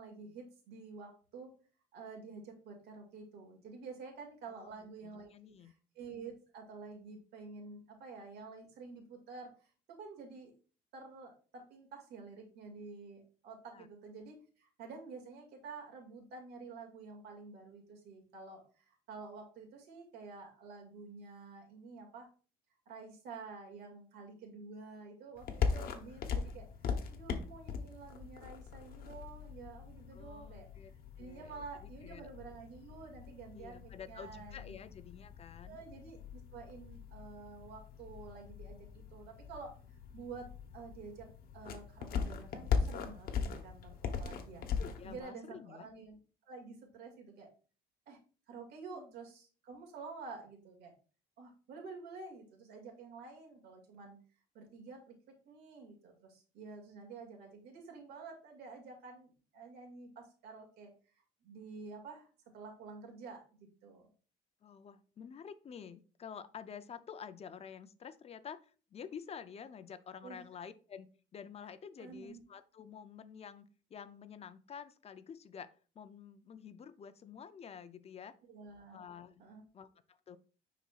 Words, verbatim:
Lagi hits di waktu, eee, diajak buat karaoke itu. Jadi biasanya kan kalau Oh, lagu yang contohnya lagi nih? hits atau lagi pengen, apa ya, yang lagi sering diputer, itu kan jadi ter terpintas ya liriknya di otak Ya. gitu tuh. Jadi kadang biasanya kita rebutan nyari lagu yang paling baru itu sih. Kalau kalau waktu itu sih kayak lagunya ini apa, Raisa yang Kali Kedua, itu waktu itu lagi hits jadi kayak, "Aduh aku mau nyanyiin lagunya Raisa ini dong, ya aku juga dong," kayak Oke oke. jadinya malah, Jadi "Ya udah kayak bareng-bareng aja yuk, nanti Iya, gantian pada mic-nya," tahu juga ya gitu. jadinya kan? Heeh, jadi disesuaiin, eee, waktu lagi diajak itu. Tapi kalau buat, eee, diajak, eee, karaoke barengan itu sering banget sih di kantor apalagi ya, Iya, mungkin malah ada satu sering ya? orang yang lagi stres gitu kayak, "Eh karaoke yuk," terus, "Kamu selo nggak?" Gitu kayak, "Oh boleh boleh boleh," gitu, terus ajak yang lain, kalau cuman bertiga krik-krik nih gitu, terus ya terus nanti ajak-ajak jadi sering banget ada ajakan, eee, nyanyi pas karaoke di apa, setelah pulang kerja gitu. Oh, wah menarik nih kalau ada satu aja orang yang stres ternyata dia bisa nih ya ngajak orang-orang Iya. lain dan dan malah itu jadi Heeh. suatu momen yang yang menyenangkan sekaligus juga mem menghibur buat semuanya gitu ya. Iya, Wah heeh. wah mantap tuh.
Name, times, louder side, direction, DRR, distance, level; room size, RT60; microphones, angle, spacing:
voice 1, 0.0-1.5 1.9-10.5 10.9-22.3 22.9-34.7 35.6-39.7 40.1-40.5 40.7-41.3 41.5-46.2 46.5-47.5 48.1-48.2 48.5-50.9 51.4-54.2 54.5-60.9 61.4-62.3 62.5-64.1 70.2-70.4 72.0-72.4 78.5-79.0 79.4-79.7, right 4 dB, 80° right, 2 dB, 2.2 m, -50 dB
voice 2, 5.0-5.7 13.7-13.9 30.1-30.9 31.2-32.3 33.5-35.8 44.8-45.9 48.9-49.1 64.6-78.4 78.9-79.5 79.7-80.4, left 7 dB, 35° left, 13 dB, 0.5 m, -50 dB
sound 1, 25.4-45.2, left 6 dB, 60° left, 1.1 m, -40 dB
9.8 x 4.1 x 2.4 m, 0.38 s
cardioid pair, 110°, 17 cm